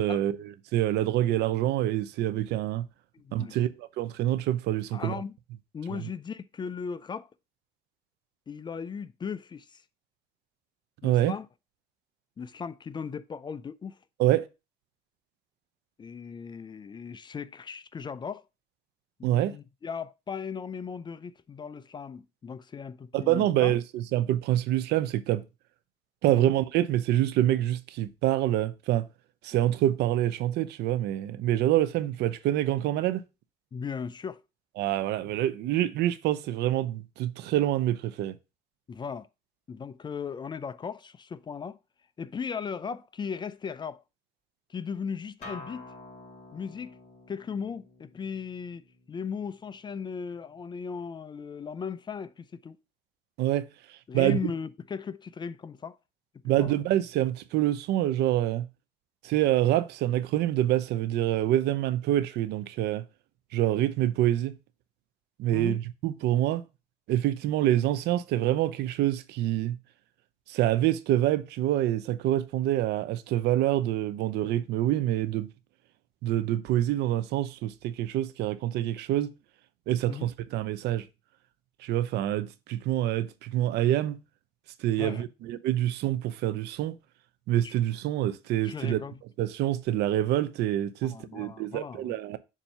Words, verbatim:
Euh, tu sais, la drogue et l'argent, et c'est avec un, un petit Ouais. rythme un peu entraînant, tu vois, pour faire du son Alors, commercial. Tu moi, vois. j'ai dit que le rap, il a eu deux fils. Ouais, L'islam, l'islam qui donne des paroles de ouf, ouais, et, et c'est quelque chose que j'adore. ouais. Il n'y a pas énormément de rythme dans l'islam, donc c'est un peu Ah bah non, plus bah, calme. c'est c'est un peu le principe du slam, c'est que t'as pas vraiment de rythme, mais c'est juste le mec juste qui parle. Enfin, c'est entre parler et chanter, tu vois, mais, mais j'adore le slam. Bah, tu connais Grand Corps Malade? Bien sûr, Ah voilà, bah là, lui, lui, je pense que c'est vraiment de très loin de mes préférés. voilà. Donc, euh, on est d'accord sur ce point-là. Et puis, il y a le rap qui est resté rap, qui est devenu juste un beat, musique, quelques mots, et puis les mots s'enchaînent euh, en ayant le- la même fin, et puis c'est tout. Ouais, bah, Rime, de, euh, quelques petites rimes comme ça, et puis bah, de voilà. base, c'est un petit peu le son, euh, genre, euh, tu sais, euh, rap, c'est un acronyme de base, ça veut dire euh, Rhythm and Poetry, donc euh, genre rythme et poésie. Mais Mhm. du coup, pour moi, effectivement, les anciens, c'était vraiment quelque chose qui, ça avait cette vibe, tu vois, et ça correspondait à, à cette valeur de, bon, de rythme, oui, mais de, de, de poésie dans un sens où c'était quelque chose qui racontait quelque chose et ça Mhm. transmettait un message. Tu vois, enfin, typiquement, euh, typiquement I Am, c'était, il y Ouais, avait, il y avait du son pour faire du son, mais c'était du son, euh, c'était, tu c'était de la rigoles. démonstration, c'était de la révolte, et tu sais, Voilà, c'était des, voilà, des appels voilà. à,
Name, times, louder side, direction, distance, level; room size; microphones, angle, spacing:
voice 1, 0.0-2.9 3.3-5.2 5.9-6.1 11.0-11.3 14.2-14.4 19.2-19.6 23.1-25.4 26.2-29.1 29.4-33.2 34.8-38.3 53.4-54.4 56.4-58.7 59.2-63.1 63.5-64.5 65.4-66.6 67.1-69.8 70.5-75.5 76.2-79.3 79.9-81.1 81.8-84.2 84.8-87.0 87.5-89.0 89.4-92.4, right 13 dB, 80° right, 0.6 m, -26 dB
voice 2, 3.1-3.6 4.9-5.4 5.7-7.3 8.5-9.8 11.0-11.5 12.4-14.0 16.0-18.4 19.2-23.8 26.3-26.5 33.7-34.4 38.9-39.3 39.7-41.8 42.2-44.0 44.7-45.9 46.5-47.0 47.3-48.8 49.1-52.8 54.1-56.0 56.5-56.8 65.5-65.8 80.1-80.3 85.0-85.2 87.6-87.7 88.6-89.2 91.0-92.1, left 6 dB, 25° left, 0.4 m, -37 dB
Acoustic guitar, 45.4-50.6, left 2 dB, 40° left, 3.5 m, -49 dB
7.3 x 2.8 x 5.4 m
cardioid pair, 110°, 17 cm